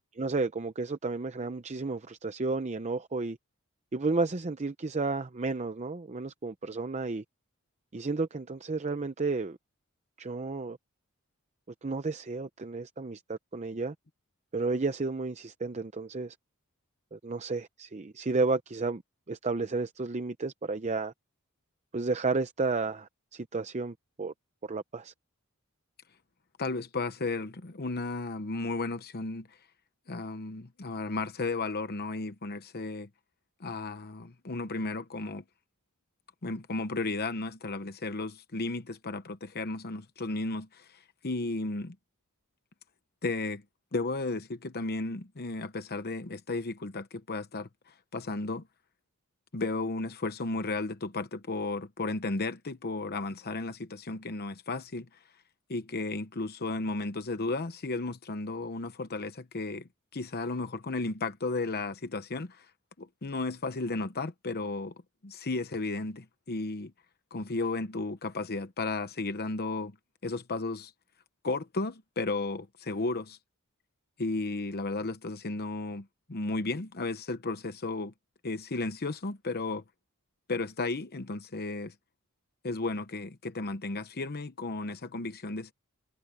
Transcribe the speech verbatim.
No sé, como que eso también me genera muchísima frustración y enojo y y pues me hace sentir quizá menos, ¿no? Menos como persona y y siento que entonces realmente yo, pues, no deseo tener esta amistad con ella, pero ella ha sido muy insistente, entonces, pues, no sé si si deba quizá establecer estos límites para ya, pues, dejar esta situación por por la paz. Tal vez pueda ser una muy buena opción, am, armarse de valor, ¿no? Y ponerse a uno primero como em, como prioridad, ¿no? Establecer los límites para protegernos a nosotros mismos. Y, mm, te debo de decir que también, eh, a pesar de esta dificultad que pueda estar pasando, veo un esfuerzo muy real de tu parte por por entenderte y por avanzar en la situación que no es fácil, y que incluso en momentos de duda sigues mostrando una fortaleza que quizá a lo mejor con el impacto de la situación pu- no es fácil de notar, pero sí es evidente. Y confío en tu capacidad para seguir dando esos pasos cortos, pero seguros. Y la verdad lo estás haciendo muy bien. A veces el proceso es silencioso, pero, pero está ahí. Entonces es bueno que, que te mantengas firme y con esa convicción de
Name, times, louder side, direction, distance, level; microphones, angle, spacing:
voice 1, 0.2-3.4 3.9-7.2 7.9-9.6 10.2-10.8 11.8-13.9 14.5-16.4 17.1-19.0 19.3-21.1 21.9-24.3 24.6-25.1, right 3 dB, 30° right, 0.6 m, -32 dB
voice 2, 26.6-29.6 30.1-33.1 33.6-35.4 36.4-42.0 43.2-43.6 43.9-48.6 49.5-55.1 55.7-62.7 63.0-64.9 65.2-66.9 67.3-70.0 70.2-70.9 71.4-73.4 74.2-78.1 78.4-79.8 80.5-81.9 82.6-85.7, left 3 dB, 45° left, 0.9 m, -34 dB
head